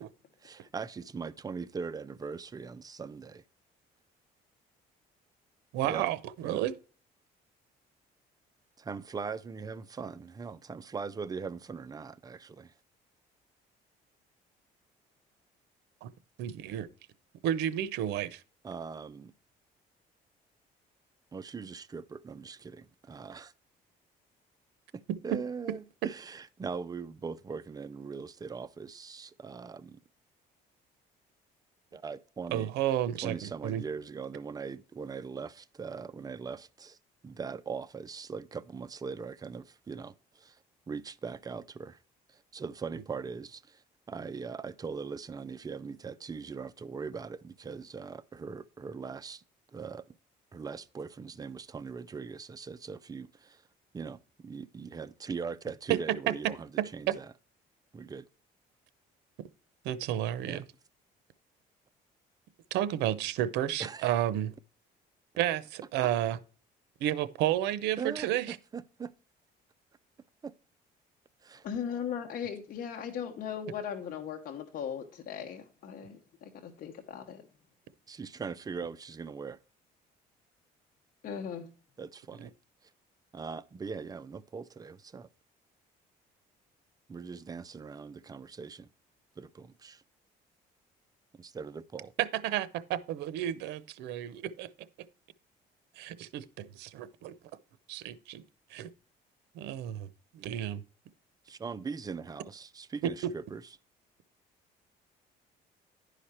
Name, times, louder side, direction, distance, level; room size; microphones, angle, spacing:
voice 1, 0.4-3.4 5.8-6.1 6.4-6.6 8.8-12.7 18.6-19.3 21.3-23.5 24.9-30.0 31.9-32.7 33.2-37.0 37.2-40.6 40.9-42.0 42.3-43.8 44.1-49.4 49.7-50.0 50.5-53.6 53.9-57.3 57.9-58.3 60.4-60.6 63.8-64.1 68.0-69.1 70.4-70.5 71.4-71.6 78.1-79.6 82.0-82.5 83.3-85.3 87.1-88.9 89.4-90.0 91.3-92.1 101.5-103.6, right 5 dB, 20° right, 0.5 m, -40 dB
voice 2, 5.7-6.7 16.0-16.1 16.4-16.9 17.4-18.4 32.5-33.8 55.9-56.0 56.3-56.4 57.1-57.2 59.8-60.6 62.7-64.5 65.4-66.4 67.0-68.6 82.4-82.5 92.2-94.7 96.0-97.3 97.9-98.4 98.7-98.9 99.5-100.1 100.3-100.8 103.0-103.3, right 12 dB, 85° right, 0.7 m, -31 dB
voice 3, 71.6-77.4 81.2-81.7, left 8 dB, 55° left, 1.1 m, -38 dB
11.0 x 5.0 x 4.3 m
cardioid pair, 110°, 17 cm